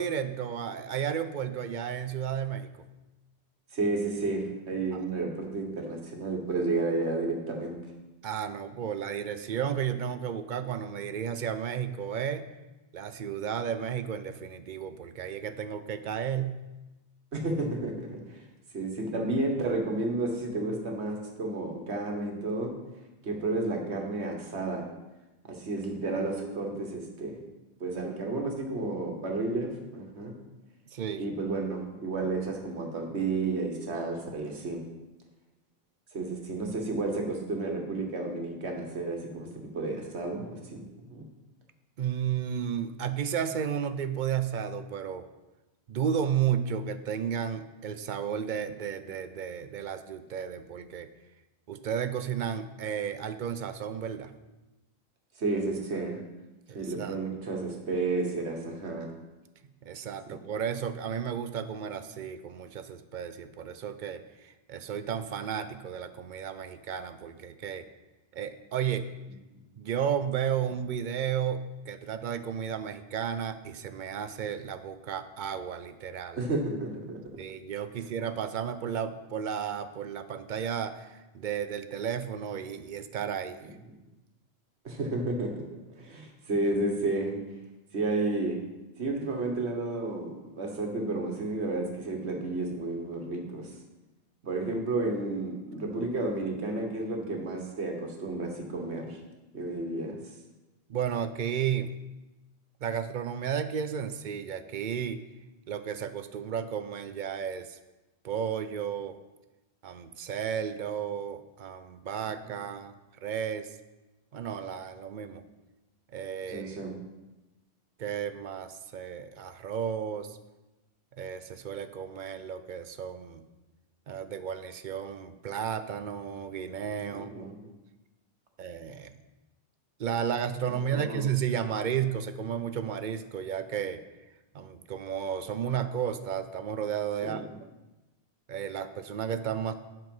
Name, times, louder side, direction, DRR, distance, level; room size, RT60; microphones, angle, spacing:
voice 1, 0.0-2.7 4.9-5.0 8.2-12.4 12.9-16.6 30.9-31.2 42.0-45.3 45.9-51.1 51.7-54.3 56.7-57.2 59.8-67.9 68.3-69.1 69.8-76.4 77.4-83.7 100.9-102.0 102.8-105.2 105.7-107.8 108.2-109.2 109.8-112.9 113.2-113.7 114.3-115.4 116.1-116.8 118.0-120.4 121.2-123.4 124.1-127.5 128.6-129.1 130.0-134.0 134.5-137.4 138.5-139.7, right 8 dB, 55° right, 11 dB, 0.6 m, -33 dB
voice 2, 3.7-7.8 17.3-18.4 18.7-22.7 23.2-24.9 25.5-27.4 27.8-30.3 31.2-34.8 36.1-40.8 41.1-41.3 55.4-56.2 56.8-59.1 60.3-60.4 69.5-69.6 76.4-77.2 84.9-85.6 86.0-87.4 87.9-88.6 89.0-93.7 94.4-99.2 99.5-100.2 112.3-112.6 116.5-117.0 127.1-127.7 130.7-131.2 137.2-137.5, right 2 dB, 75° right, 2 dB, 1.6 m, -32 dB
7.8 x 6.0 x 5.4 m, 1.1 s
omnidirectional pair, 1.1 m